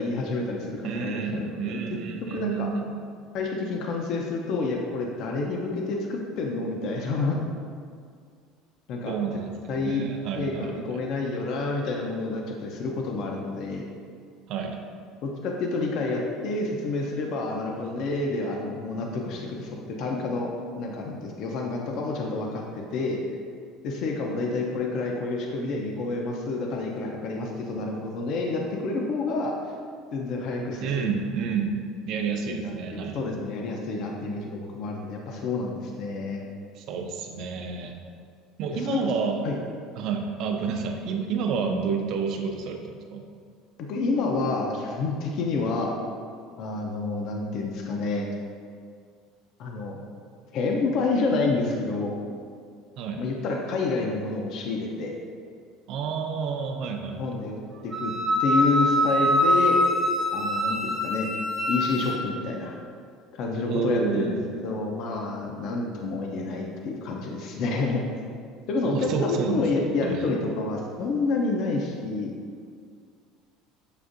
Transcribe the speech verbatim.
言い始めたりするから、結局なんか最終的に完成すると、いやこれ誰に向けて作ってんのみたいな、なんか絶対映画ってこれないよなみたいなものになっちゃったりすることもあるので、はい、どっちかっていうと理解やって説明すれば、なるほどねであのもう納得してくれそうって、単価のなんか予算感とかもちゃんと分かってて、で成果も大体これくらいこういう仕組みで見込めます、だからいくらかかりますって言うと、なるほどねやってくれる方が全然早く進む、うんうん、やりやすいですね。そうですね、やりやすいなっていうイメージが僕もあるので、やっぱそうなんですね。そうですね。もう今は、はい、はい、あ、ごめんなさい。今はどういったお仕事されてるんですか？僕今は基本的には、あの、なんていうんですかね、あの、転売じゃないんですけど、はい、まあ、言ったら海外のものを仕入れて、ああ、はいはい、日本で売っていくっていうスタイルで、あの、なんていうんですかね、イーシー ショップみたいな感じのことをやってるんですけど、まあ、なんとも言えないっていう感じですね。それこそお客さんとのやり取りとかはそんなにないし、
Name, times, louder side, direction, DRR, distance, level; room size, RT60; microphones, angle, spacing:
voice 1, 0.0-1.8 2.3-2.7 3.3-7.4 8.9-9.1 9.7-10.0 10.4-13.9 15.2-23.2 23.8-29.5 30.1-31.2 32.4-36.4 38.7-39.1 39.4-39.6 43.9-45.9 46.6-48.3 49.6-50.0 50.5-52.2 53.2-55.1 57.2-58.1 58.4-59.8 60.3-61.3 61.7-62.8 63.3-68.0 68.7-72.3, left 3 dB, 55° left, 0 dB, 0.5 m, -29 dB
voice 2, 0.8-3.0 9.1-10.7 14.5-14.9 30.8-31.8 32.1-33.2 36.8-37.9 38.6-39.4 40.0-43.2 53.0-53.2 55.9-57.3 63.7-64.5 68.8-70.4, right 5 dB, 55° right, 3 dB, 0.4 m, -29 dB
Wind instrument woodwind instrument, 57.9-62.2, left 1 dB, 5° right, 0.6 m, -24 dB
6.5 x 2.6 x 2.5 m, 2.1 s
supercardioid pair, 125°, 0 cm